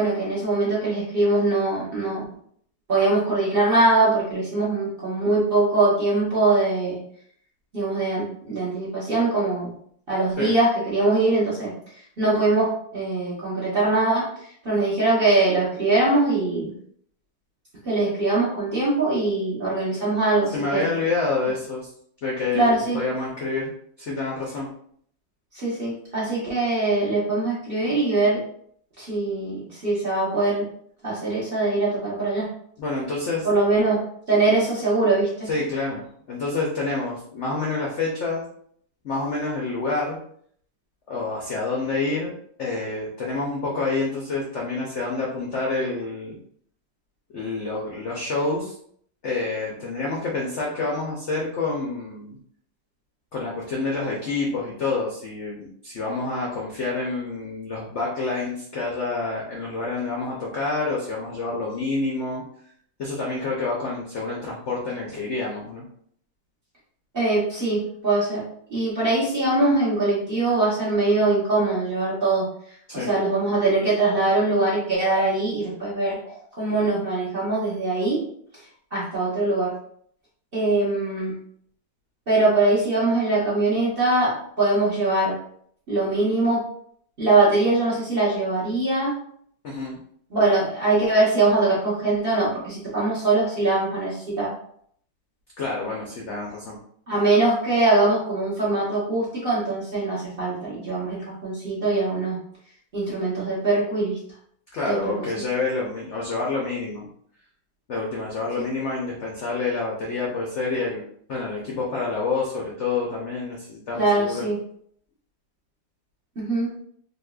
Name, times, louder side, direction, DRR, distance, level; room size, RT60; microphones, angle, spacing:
voice 1, 0.0-2.2 2.9-7.0 7.7-9.7 10.1-11.7 12.2-14.3 14.6-16.7 17.8-20.9 22.5-23.0 25.5-28.4 29.0-30.7 31.0-32.5 33.4-34.0 34.3-35.5 67.1-68.4 68.7-72.5 72.9-78.2 78.9-79.7 80.5-81.3 82.3-85.4 85.9-86.6 87.2-89.2 90.3-94.5 97.1-102.4 102.9-104.2 104.9-105.1 114.0-114.6 116.3-116.7, right 2 dB, 35° right, -7 dB, 1.1 m, -22 dB
voice 2, 20.5-21.9 22.2-23.7 24.0-24.7 32.8-33.5 35.5-38.4 39.0-40.2 41.1-42.3 42.6-46.4 47.3-48.7 49.2-52.4 53.3-62.4 63.0-65.8 72.9-73.1 89.6-90.0 95.6-96.8 104.7-107.1 107.9-111.0 111.3-114.5, left 3 dB, 70° left, -3 dB, 0.6 m, -28 dB
4.0 x 2.7 x 2.3 m, 0.63 s
omnidirectional pair, 2.0 m